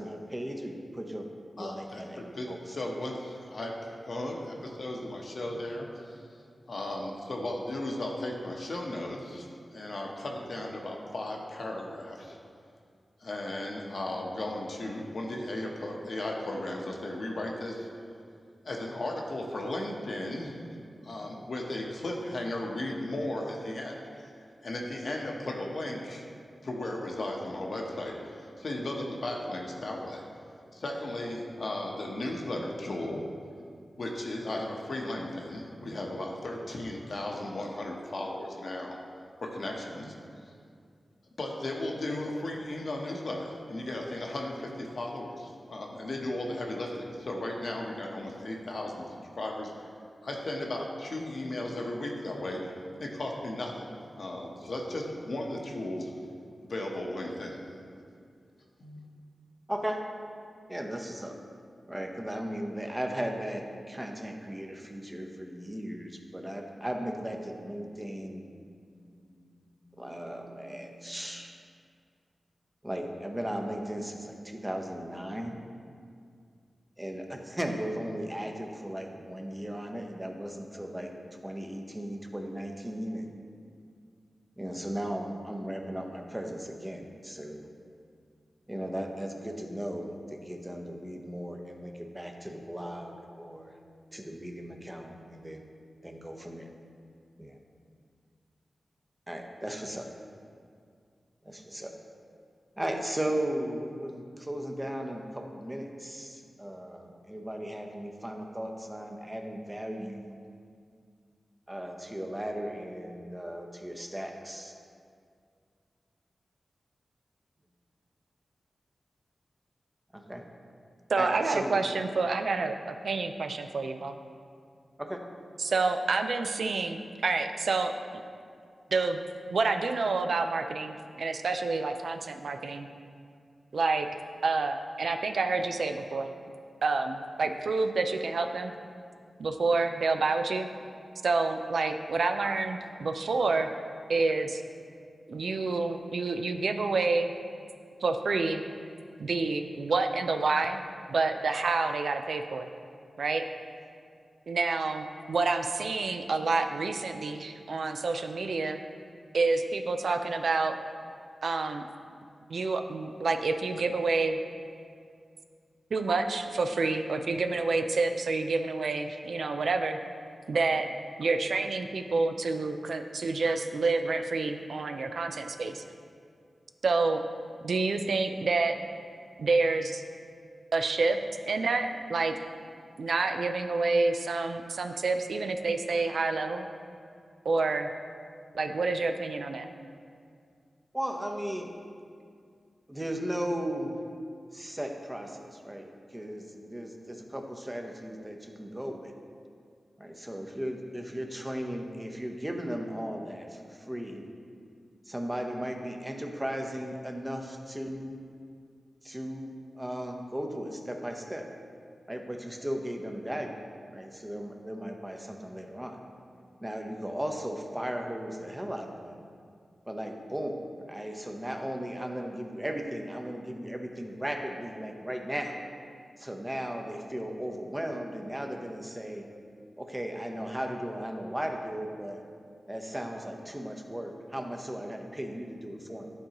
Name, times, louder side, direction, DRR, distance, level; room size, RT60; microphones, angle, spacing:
voice 1, 0.0-2.9 59.7-60.0 60.7-61.4 61.9-68.6 68.9-69.5 69.8-71.5 72.8-75.6 77.0-81.1 81.4-83.4 84.6-87.7 88.7-93.7 94.1-95.7 96.0-96.7 97.4-97.6 99.3-100.1 101.4-101.9 102.8-110.5 111.7-114.7 120.1-120.4 121.1-121.8 125.0-125.2 190.9-191.7 192.9-194.0 194.5-199.1 200.0-204.2 205.0-208.2 209.0-211.5 212.1-213.5 213.9-216.0 216.6-219.2 219.9-220.6 220.9-225.6 226.2-229.2 229.8-232.2 232.7-236.1, equal, 15° right, 3 dB, 0.8 m, -36 dB
voice 2, 1.6-6.2 6.7-12.4 13.2-17.9 18.6-20.5 21.0-24.3 24.6-26.2 26.6-30.2 30.7-33.2 34.0-39.0 39.5-40.1 41.4-49.7 50.2-52.7 53.0-53.9 54.2-56.1 56.6-57.6 58.8-59.0, left 1 dB, 65° left, 0 dB, 0.9 m, -35 dB
voice 3, 121.1-124.1 125.6-127.9 128.9-129.2 129.5-132.9 133.7-134.1 134.4-136.3 136.8-138.7 139.4-140.7 141.2-143.7 144.1-144.6 145.3-147.3 148.0-148.6 149.2-150.8 151.1-152.7 153.2-153.4 154.5-158.8 159.3-160.7 161.4-161.8 162.5-164.4 165.9-170.0 170.5-170.9 171.2-175.8 176.8-177.2 177.6-178.8 179.4-180.0 180.7-181.2 181.5-182.4 183.0-186.7 187.5-187.9 188.5-189.7, right 3 dB, 75° right, 6 dB, 0.4 m, -28 dB
11.5 x 3.8 x 2.9 m, 2.2 s
cardioid pair, 60°, 0 cm